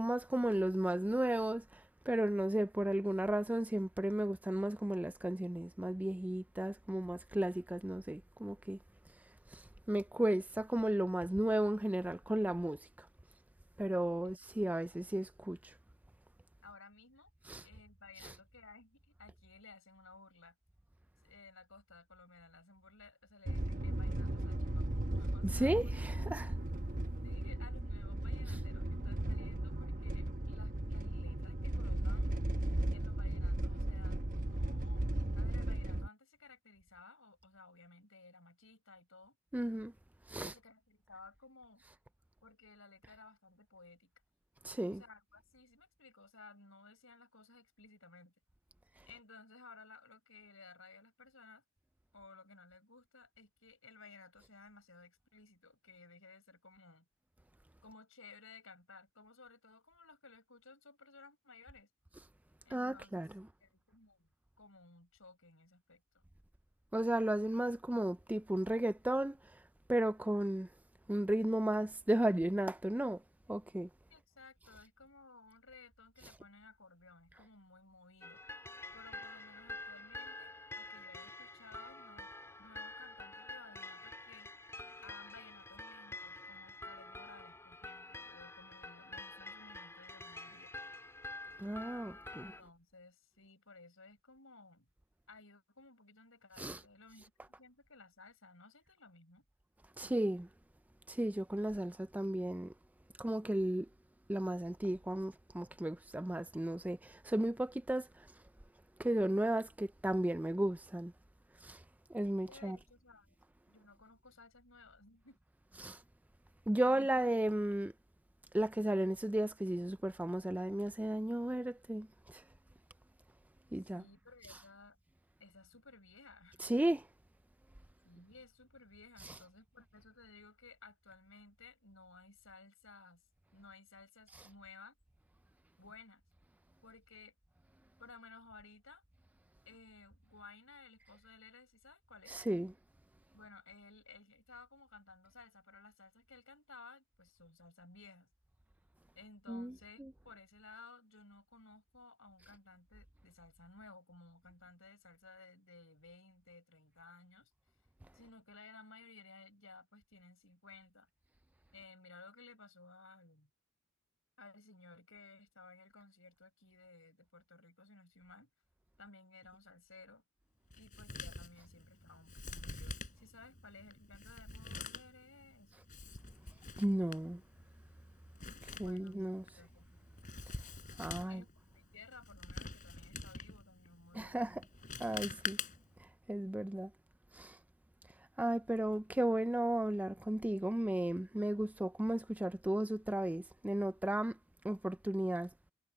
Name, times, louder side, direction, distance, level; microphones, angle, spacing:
voice 1, 0.0-8.8 9.5-13.1 13.8-15.7 17.5-17.6 18.2-18.3 25.4-26.5 28.5-28.6 39.5-39.9 40.3-40.5 44.6-45.0 62.7-63.4 66.9-69.4 69.9-70.7 71.1-73.2 73.5-73.9 91.6-92.5 96.6-96.8 100.0-100.5 101.1-102.7 103.2-103.9 104.3-108.3 109.0-111.1 111.6-111.8 112.1-112.8 115.8-116.0 116.7-117.9 118.5-122.4 123.7-124.0 126.6-127.1 129.2-129.3 142.3-142.7 149.5-149.7 150.0-150.1 176.8-177.4 178.6-179.4 181.0-181.4 184.1-184.6 185.0-185.6 186.0-186.9 187.3-187.6 188.4-194.4 194.6-195.5, right 1 dB, 5° right, 0.4 m, -34 dB
voice 2, 16.6-17.3 17.6-20.5 21.2-24.9 25.1-25.9 27.2-32.3 32.9-39.4 40.4-41.8 42.4-44.1 45.0-48.3 49.1-51.6 52.1-57.1 57.8-61.9 62.6-63.3 63.6-64.3 64.6-66.2 74.1-78.4 78.9-82.3 82.6-84.5 85.0-90.7 92.3-94.9 95.3-97.3 97.6-99.4 112.3-113.4 113.7-115.4 116.9-117.2 123.9-125.0 125.4-126.6 128.0-133.2 133.5-135.0 135.8-136.2 136.8-137.3 138.0-139.0 139.6-142.4 143.3-148.3 149.1-157.5 158.1-161.1 161.7-163.5 164.4-168.5 169.0-170.2 170.7-175.7 178.7-179.2 179.5-179.9 181.2-181.5 181.7-184.5, left 4 dB, 70° left, 6.6 m, -57 dB
sound 1, 23.5-36.1, right 1 dB, 40° right, 1.0 m, -36 dB
sound 2, 78.2-92.6, left 2 dB, 10° left, 3.9 m, -48 dB
Male speech man speaking, 170.7-186.0, left 4 dB, 35° left, 6.2 m, -47 dB
head